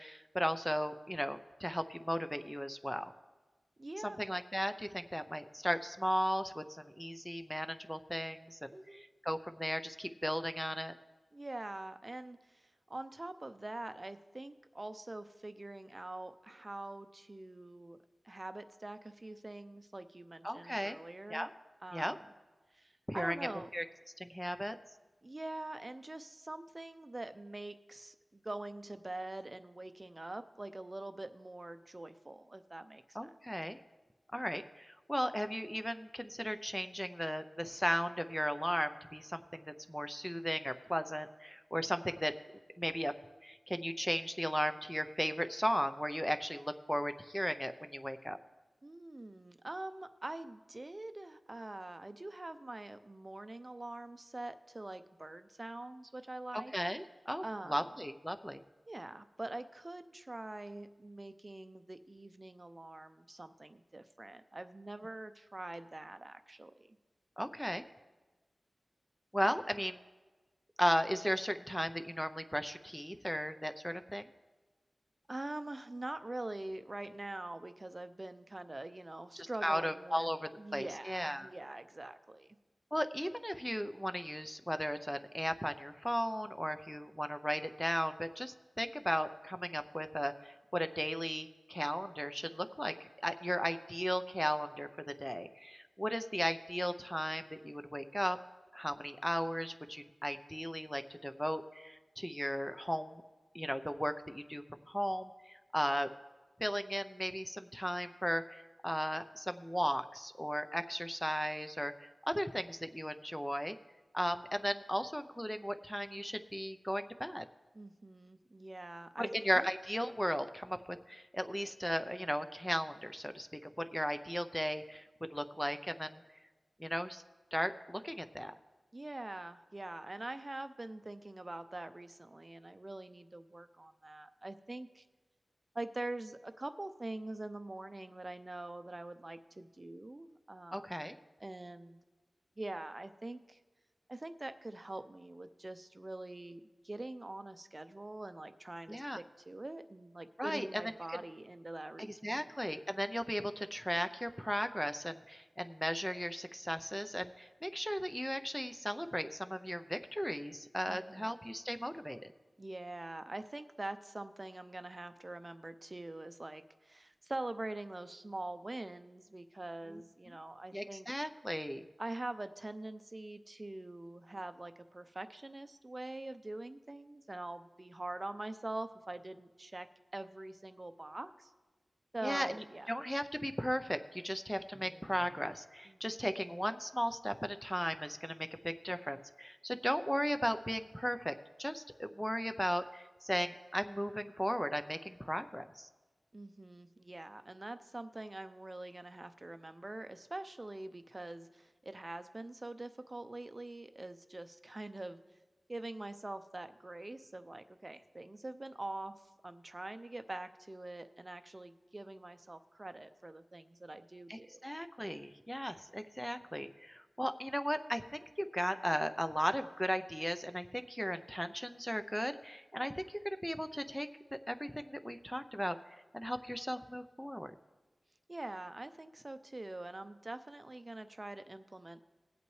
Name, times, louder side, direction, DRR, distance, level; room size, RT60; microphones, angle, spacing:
voice 1, 0.0-3.1 4.0-10.9 20.4-21.0 21.3-21.5 21.9-22.2 23.1-23.8 24.2-24.8 33.2-33.8 34.3-42.3 42.8-43.1 43.4-48.4 56.5-58.6 67.4-67.8 69.3-70.0 70.8-74.2 79.4-81.5 82.9-98.4 98.7-103.2 103.5-106.1 106.6-113.8 114.1-117.5 119.2-125.0 125.3-126.2 126.8-127.2 127.5-128.5 140.7-141.2 148.9-149.2 150.4-150.8 151.1-151.2 152.0-162.3 169.9-170.0 170.3-170.4 170.7-171.8 182.2-182.5 182.9-191.3 191.6-195.9 214.3-224.1 224.5-225.8 226.1-227.5, equal, 5° left, 9 dB, 0.6 m, -36 dB
voice 2, 3.8-4.2 8.7-9.0 11.3-18.0 18.2-21.5 21.8-22.2 22.7-23.7 25.2-33.4 34.3-34.5 48.8-56.7 57.4-57.9 58.9-67.0 69.4-69.5 75.3-80.3 80.6-82.5 117.7-119.7 128.9-135.1 135.7-140.9 141.4-142.0 142.6-143.6 144.1-152.5 160.9-161.4 162.6-171.1 172.0-179.9 180.1-181.5 182.1-182.9 185.9-186.0 196.3-205.2 205.7-209.1 209.4-214.6 228.3-232.0, right 2 dB, 40° right, 10 dB, 0.6 m, -44 dB
19.0 x 8.1 x 3.2 m, 1.2 s
cardioid pair, 45°, 0 cm